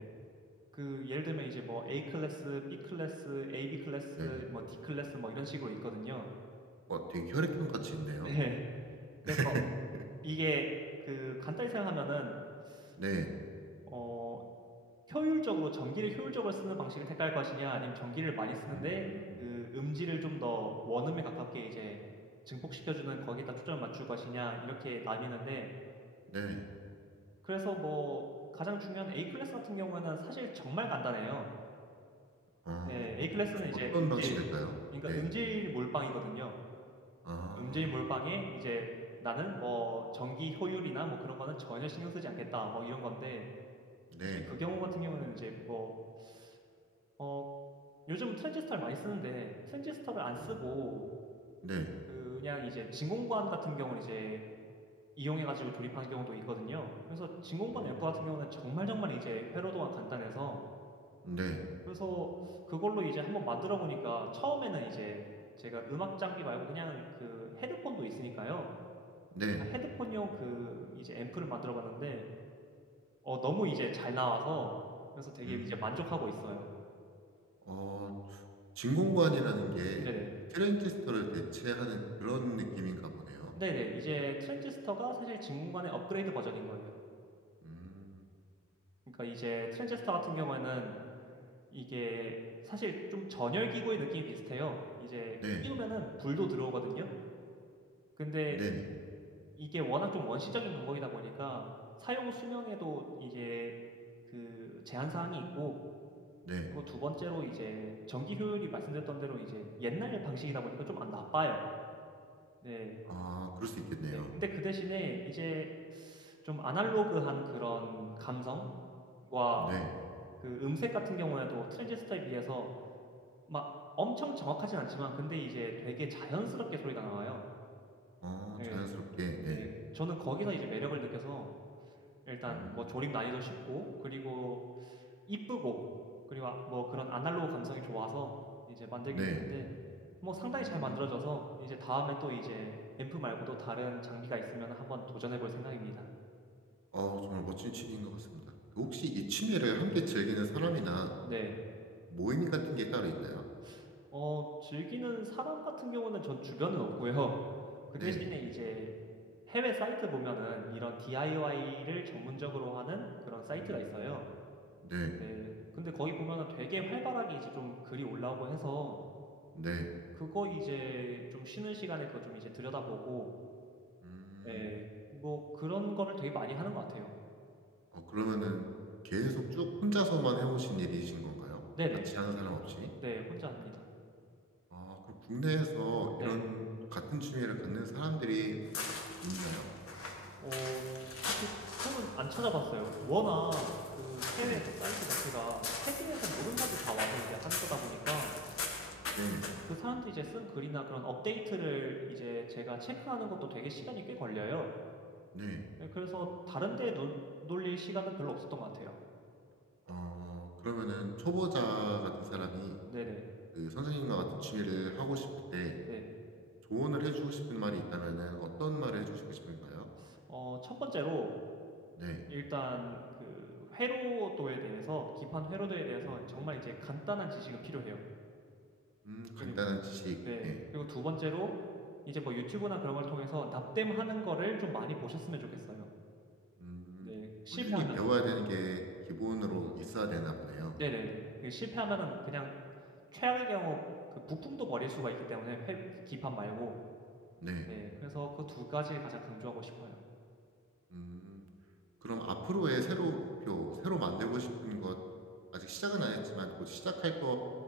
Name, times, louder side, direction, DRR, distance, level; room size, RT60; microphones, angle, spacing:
voice 1, 0.7-6.3 8.2-8.6 9.3-9.5 10.2-10.7 11.0-12.3 12.7-12.9 13.9-14.4 15.1-19.1 19.4-22.0 22.5-25.7 27.4-28.3 28.5-31.5 32.9-34.4 34.9-36.5 37.6-38.9 39.2-43.5 44.2-45.9 46.2-46.5 47.2-47.4 48.1-51.1 52.1-54.4 55.2-60.6 61.9-65.3 65.6-68.7 69.7-72.2 73.2-74.7 75.2-76.6 80.0-80.3 83.6-86.9 89.1-90.9 91.7-92.4 92.6-97.1 98.2-98.6 99.6-101.7 102.0-103.7 104.3-105.7 106.7-111.6 112.6-113.0 114.1-115.7 115.9-118.7 119.1-119.7 120.4-122.7 123.5-123.6 124.0-127.4 128.6-128.8 129.5-129.7 129.9-131.5 132.3-135.8 136.3-138.3 138.7-139.7 140.2-146.1 151.2-151.5 153.6-153.8 154.1-157.4 157.9-158.9 159.5-164.2 165.2-165.5 165.7-169.0 170.2-173.3 174.4-174.8 175.1-177.1 181.7-182.1 183.0-183.8 186.2-186.4 189.9-190.8 191.1-198.3 199.7-204.7 205.8-209.0 212.9-213.2 215.9-216.0 220.0-221.3 222.3-228.0 229.4-229.6 230.2-231.5 232.1-235.9 237.0-238.1 240.8-242.5 243.1-243.8 244.3-246.7 247.7-250.0, right 1 dB, 20° right, 3 dB, 0.9 m, -38 dB
voice 2, 6.9-8.3 9.2-9.6 13.0-13.3 18.7-19.4 26.3-26.6 32.6-33.1 33.9-34.8 35.1-35.3 37.2-37.9 44.1-44.5 50.4-50.5 51.6-52.0 57.7-57.9 61.2-61.6 69.3-69.7 75.4-75.8 77.6-78.4 78.8-80.1 80.5-83.5 87.6-88.2 95.4-95.7 98.5-98.8 106.5-106.7 113.0-114.3 119.6-119.9 128.2-129.6 132.4-132.9 139.1-139.4 140.5-141.0 146.9-148.4 148.8-151.1 152.1-153.4 158.0-158.2 163.6-164.3 164.8-165.1 169.5-169.9 174.0-174.7 177.9-178.7 179.0-181.6 182.1-182.9 184.7-185.0 185.3-186.7 186.9-188.6 189.2-189.7 194.4-194.6 199.1-199.5 205.3-205.6 209.9-212.8 213.5-215.8 216.7-219.9 222.0-222.2 226.0-226.5 229.0-230.2 230.4-230.6 236.6-237.1 237.5-238.8 239.1-240.8 247.4-247.7 250.9-251.4 252.0-255.0 255.5-257.4, right 2 dB, 85° right, 5 dB, 0.8 m, -36 dB
sound 1, 188.6-199.8, left 3 dB, 85° left, 1.3 m, -41 dB
16.0 x 9.9 x 2.7 m, 2.3 s
head